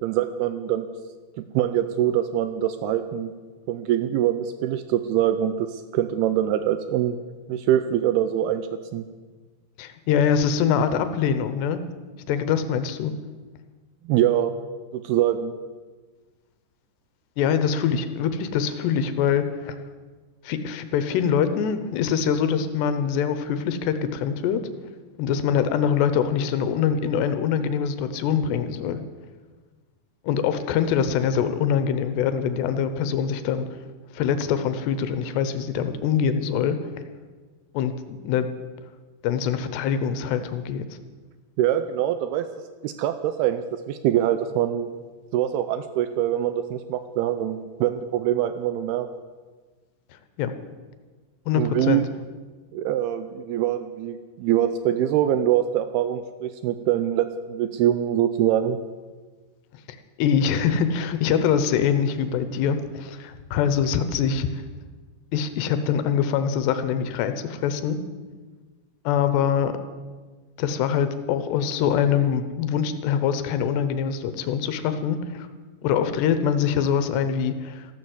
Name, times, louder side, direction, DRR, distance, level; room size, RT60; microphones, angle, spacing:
voice 1, 0.0-0.9 1.5-3.3 3.7-7.2 7.5-9.0 14.1-14.5 14.9-15.5 41.6-42.5 42.8-44.9 45.3-49.1 51.5-52.1 52.7-58.8, right 11 dB, 90° right, 11 dB, 2.3 m, -24 dB
voice 2, 9.8-11.8 12.3-13.1 17.4-19.8 20.4-24.6 25.2-29.0 30.2-33.7 34.1-36.8 37.7-38.5 39.2-40.9 50.4-50.5 51.5-52.1 60.2-64.6 65.3-68.0 69.1-69.7 70.6-75.5 75.8-77.9, left 7 dB, 75° left, 10 dB, 3.0 m, -24 dB
14.5 x 12.5 x 7.9 m, 1.4 s
omnidirectional pair, 5.2 m